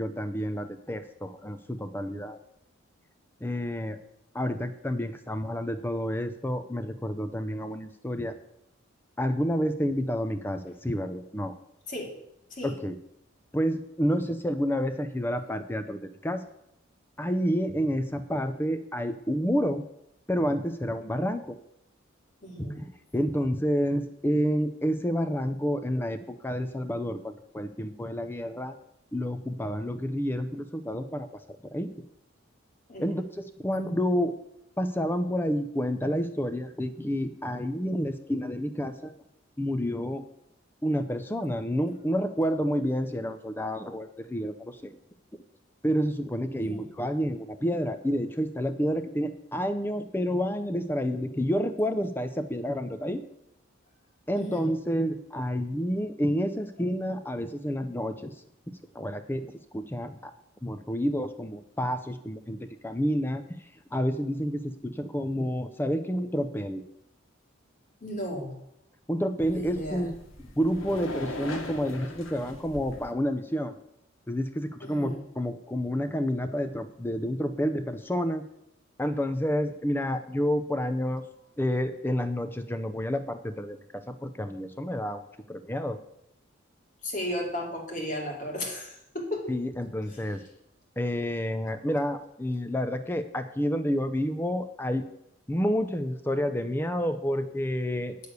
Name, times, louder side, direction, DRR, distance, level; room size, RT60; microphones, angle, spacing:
voice 1, 0.0-2.4 3.4-4.0 4.3-8.3 9.2-11.5 12.6-12.9 13.5-16.4 17.2-19.8 20.3-21.6 22.8-28.8 29.1-31.3 31.6-31.9 33.0-34.4 34.8-39.1 39.6-40.2 40.8-44.9 45.8-53.2 54.3-58.3 58.9-60.3 60.6-63.4 63.9-66.8 69.1-70.1 70.6-73.8 74.3-78.4 79.0-81.2 81.6-85.2 85.5-86.0 89.5-90.4 91.0-95.1 95.5-98.2, equal, 10° left, 9 dB, 0.5 m, -29 dB
voice 2, 22.4-22.8 32.9-33.2 46.6-46.9 54.3-54.7 68.0-68.6 69.5-70.1 74.8-75.2 87.0-89.5 90.1-90.2, equal, 40° left, -1 dB, 2.5 m, -35 dB
sound 1, 69.4-73.1, left 2 dB, 90° left, 1.4 m, -39 dB
8.3 x 6.8 x 8.0 m, 0.78 s
head